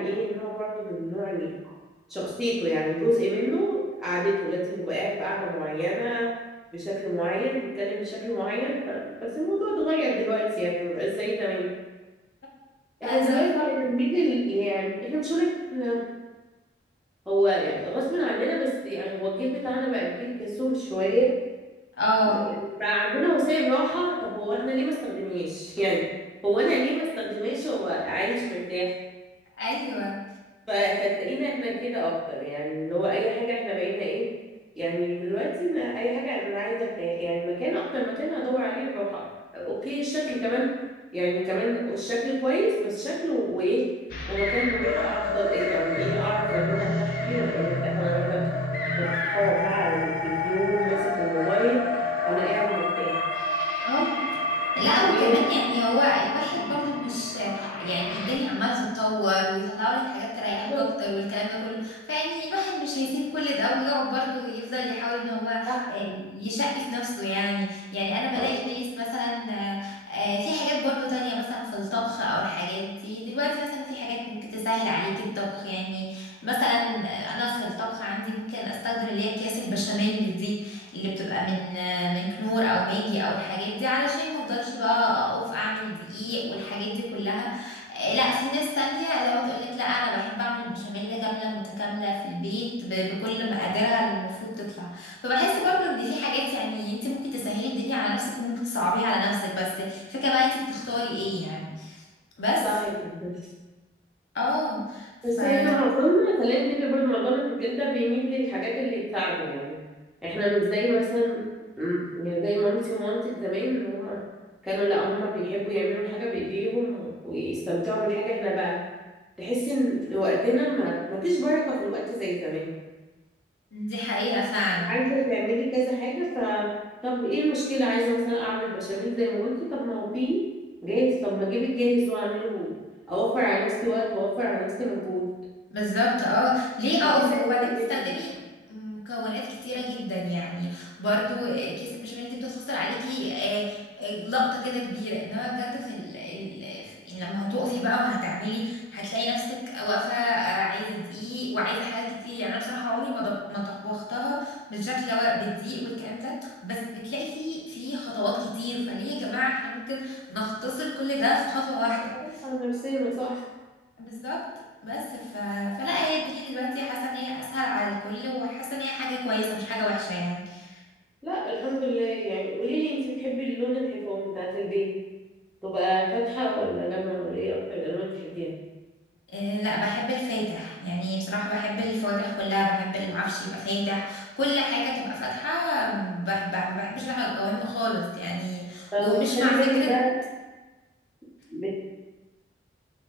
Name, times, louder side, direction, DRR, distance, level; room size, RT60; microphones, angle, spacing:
voice 1, 0.0-1.7 2.1-6.3 6.7-11.7 13.0-16.0 17.3-21.3 22.3-26.1 26.4-28.9 30.7-34.3 34.8-39.3 39.5-40.7 41.1-43.8 44.3-48.5 48.9-49.1 49.3-51.8 52.2-53.2 55.0-55.3 60.5-60.9 65.7-65.9 68.3-68.6 102.6-103.4 105.2-109.8 110.2-111.4 111.8-114.2 114.6-118.7 119.4-122.7 124.9-126.7 127.0-130.4 130.8-132.7 133.1-135.3 137.0-137.4 137.7-138.1 162.4-163.4 171.2-174.9 175.6-178.5 188.9-190.2 191.5-191.7, equal, ahead, -10 dB, 0.8 m, -27 dB
voice 2, 13.0-13.7 22.0-22.4 29.6-30.2 53.8-54.2 54.8-102.0 102.4-102.6 104.3-105.1 105.4-105.7 123.7-124.9 135.7-138.4 138.7-162.1 164.0-164.4 164.8-170.8 179.3-189.9, left 1 dB, 85° left, -3 dB, 0.7 m, -28 dB
sound 1, 44.1-58.3, left 2 dB, 50° left, 0.3 m, -28 dB
3.7 x 2.6 x 2.5 m, 1.1 s
head